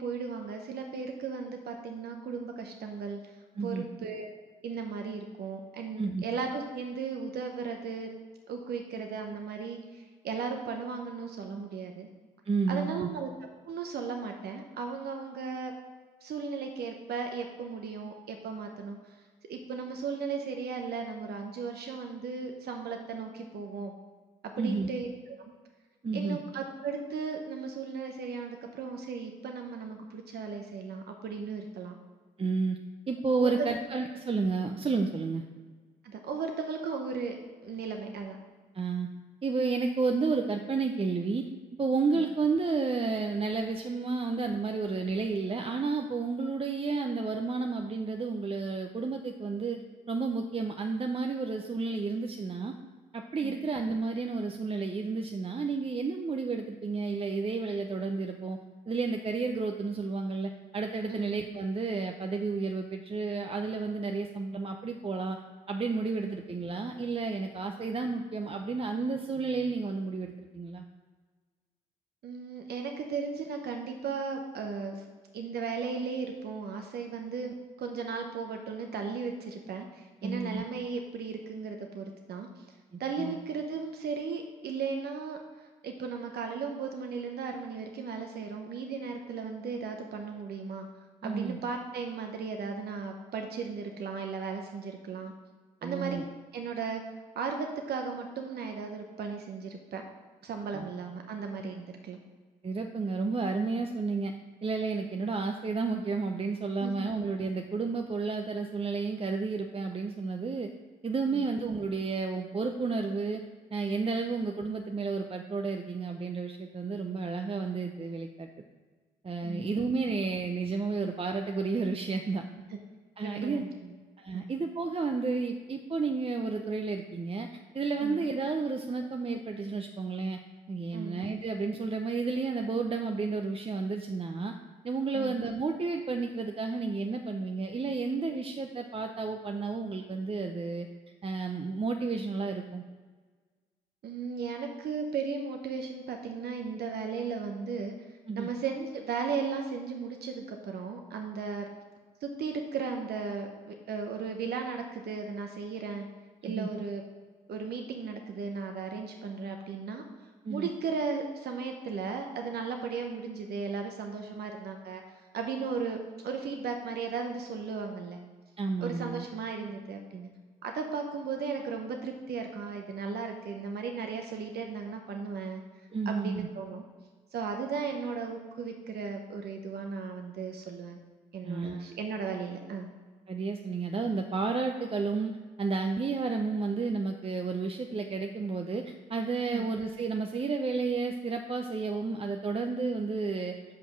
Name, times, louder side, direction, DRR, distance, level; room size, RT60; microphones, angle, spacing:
voice 1, 0.0-3.3 3.6-4.3 4.6-8.1 8.5-12.1 12.7-13.3 13.6-15.7 16.2-19.2 19.5-23.9 24.6-25.5 26.1-31.9 33.4-33.7 36.0-37.4 37.6-38.4 42.1-42.2 53.4-53.6 61.1-61.3 66.2-66.4 72.2-75.0 75.3-82.7 83.0-90.9 91.2-95.3 95.8-96.2 96.5-97.0 97.3-100.0 100.4-102.2 106.8-107.1 111.3-111.5 119.4-119.8 122.7-122.8 123.2-123.9 124.3-124.4 128.0-128.2 130.9-131.2 135.1-135.4 144.0-151.7 152.2-156.1 156.4-157.0 157.5-168.3 168.8-170.3 170.6-176.8 177.3-181.0 181.3-182.9 189.5-189.7, right 5 dB, 60° right, 4 dB, 0.9 m, -36 dB
voice 2, 12.5-13.1 24.6-24.9 26.0-26.4 32.4-32.8 33.1-35.4 38.7-39.1 39.4-41.4 41.8-49.8 50.1-52.7 53.1-58.6 58.9-65.4 65.7-70.8 80.2-80.6 82.9-83.4 91.2-91.6 95.8-96.2 100.7-100.9 102.6-104.3 104.6-110.7 111.0-113.4 113.7-118.5 119.2-122.4 123.2-123.6 124.2-130.4 130.7-134.5 134.8-140.9 141.2-142.8 148.3-148.5 156.4-156.7 160.4-160.7 168.6-169.2 175.9-176.5 181.4-182.0 183.3-185.3 185.6-193.5, right 4 dB, 30° right, 4 dB, 0.8 m, -31 dB
6.7 x 5.4 x 6.0 m, 1.4 s
hypercardioid pair, 55°, 18 cm